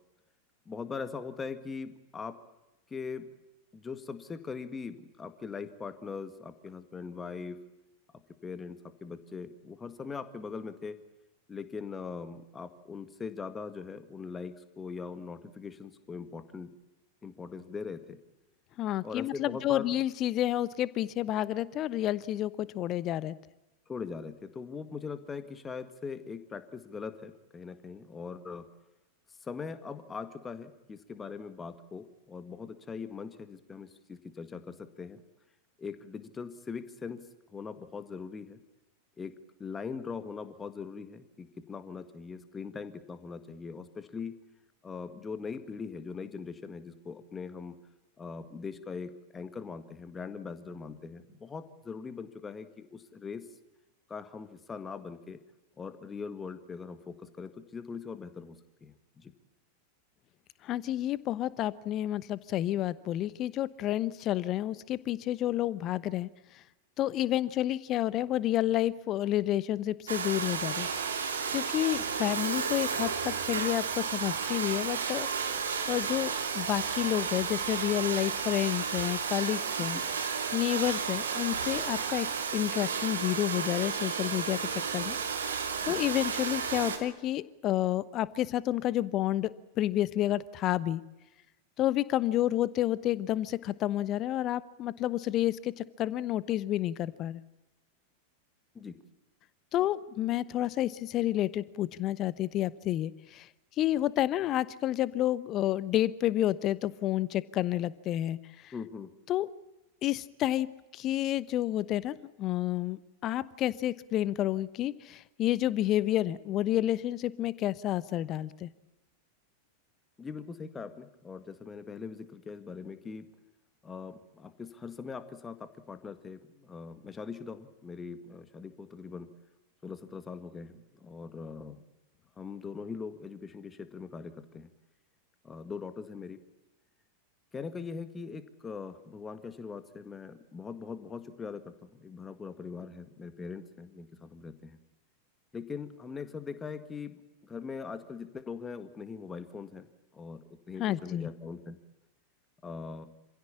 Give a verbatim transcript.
बहुत बार ऐसा होता है कि आपके जो सबसे करीबी आपके लाइफ पार्टनर्स, आपके हस्बैंड, वाइफ, आपके पेरेंट्स, आपके बच्चे, वो हर समय आपके बगल में थे। लेकिन अ, आप उनसे ज़्यादा जो है उन लाइक्स को या उन नोटिफ़िकेशंस को इम्पोर्टेंट इम्पोर्टेंस दे रहे थे। हाँ, और कि ऐसे मतलब बहुत जो बार रियल चीज़ें हैं उसके पीछे भाग रहे थे और रियल चीज़ों को छोड़े जा रहे थे। छोड़े जा रहे थे। तो वो मुझे लगता है कि शायद से एक प्रैक्टिस गलत है कहीं न कहीं, और समय अब आ चुका है कि इसके बारे में बात हो, और बहुत अच्छा ये मंच है जिस पे हम इस चीज़ की चर्चा कर सकते हैं। एक डिजिटल सिविक सेंस होना बहुत ज़रूरी है। एक लाइन ड्रॉ होना बहुत ज़रूरी है कि कितना होना चाहिए, स्क्रीन टाइम कितना होना चाहिए, और स्पेशली अ, जो नई पीढ़ी है, जो नई जनरेशन है जिसको अपने हम अ, देश का एक एंकर मानते हैं, ब्रांड एम्बेसडर मानते हैं, बहुत ज़रूरी बन चुका है कि उस रेस का हम हिस्सा ना बन के और रियल वर्ल्ड पे अगर हम फ़ोकस करें तो चीज़ें थोड़ी-सी और बेहतर हो सकती हैं। जी। हाँ जी, ये बहुत आपने मतलब सही बात बोली कि जो ट्रेंड्स चल रहे हैं उसके पीछे जो लोग भाग रहे हैं, तो इवेंचुअली क्या हो रहा है वो रियल लाइफ रिलेशनशिप से दूर हो जा रहे हैं। क्योंकि फैमिली तो एक हद तक चलिए आपको समझती भी है, बट अ, जो बाकी लोग हैं जैसे रियल लाइफ फ्रेंड्स हैं, कलीग्स हैं, नेबर्स हैं, उनसे आपका एक इंटरेक्शन ज़ीरो हो जा रहा है सोशल मीडिया के चक्कर में। तो इवेंचुअली क्या होता है कि अ, आपके साथ उनका जो बॉन्ड प्रीवियसली अगर था भी, तो अभी कमज़ोर होते-होते एकदम से ख़त्म हो जा रहा है और आप मतलब उस रेस के चक्कर में नोटिस भी नहीं कर पा रहे हो। जी। तो मैं थोड़ा-सा इसी से रिलेटेड पूछना चाहती थी आपसे ये, कि होता है ना आजकल जब लोग अ, डेट पे भी होते हैं तो फ़ोन चेक करने लगते हैं। हुँ, हुँ। तो इस टाइप के जो होते हैं ना, अ, आप कैसे एक्सप्लेन करोगे कि ये जो बिहेवियर है वो रिलेशनशिप में कैसा असर डालते हैं? जी, बिल्कुल सही कहा आपने, और जैसा मैंने पहले भी ज़िक्र किया इस बारे में कि अ, आपके स हर समय आपके साथ आपके पार्टनर थे। अ, मैं शादीशुदा हूँ, मेरी अ, शादी को तकरीबन सोलह सत्रह साल हो गए हैं, और अ, हम दोनों ही लोग एजुकेशन के क्षेत्र में कार्य करते हैं। अ, दो डॉटर्स हैं मेरी। कहने का ये है कि एक अ, भगवान के आशीर्वाद से मैं बहुत बहुत बहुत शुक्रिया अदा करता हूँ। एक भरा पूरा परिवार है, मेरे पेरेंट्स हैं जिनके साथ हम रहते हैं। लेकिन हमने अक्सर देखा है कि घर में आजकल जितने लोग हैं उतने ही मोबाइल फ़ोन्स हैं और उतने ही हाँ सोशल जी। मीडिया अकाउंट्स हैं। अ,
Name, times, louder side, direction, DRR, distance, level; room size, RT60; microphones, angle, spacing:
voice 1, 0.7-2.4 2.9-3.3 3.7-7.6 8.4-11.0 11.5-16.7 17.2-18.2 19.0-19.9 23.9-28.7 29.4-35.2 35.8-37.2 37.5-38.6 39.2-44.4 44.8-47.8 48.2-53.4 54.1-55.4 55.8-59.3 79.8-80.1 85.8-86.0 98.7-99.0 108.7-109.1 120.2-123.3 123.8-129.3 129.8-131.8 132.4-134.7 135.4-136.4 137.5-144.8 145.5-149.9 150.1-150.4 150.7-151.8 152.6-153.1, left 5 dB, 15° left, 11 dB, 1.9 m, -41 dB
voice 2, 18.8-23.3 60.6-66.3 67.0-70.9 71.5-75.3 75.9-80.0 80.5-82.3 82.5-85.2 85.8-89.5 89.8-91.0 91.8-97.4 99.7-103.5 103.8-108.4 108.6-108.7 109.3-109.5 110.0-110.7 110.9-118.7 150.8-151.3, left 13 dB, 35° left, 18 dB, 1.0 m, -30 dB
Domestic sounds home sounds, 70.1-87.0, right 6 dB, 65° right, 3.0 m, -32 dB
27.0 x 16.5 x 8.7 m, 0.99 s
figure-of-eight pair, 90°, 0 cm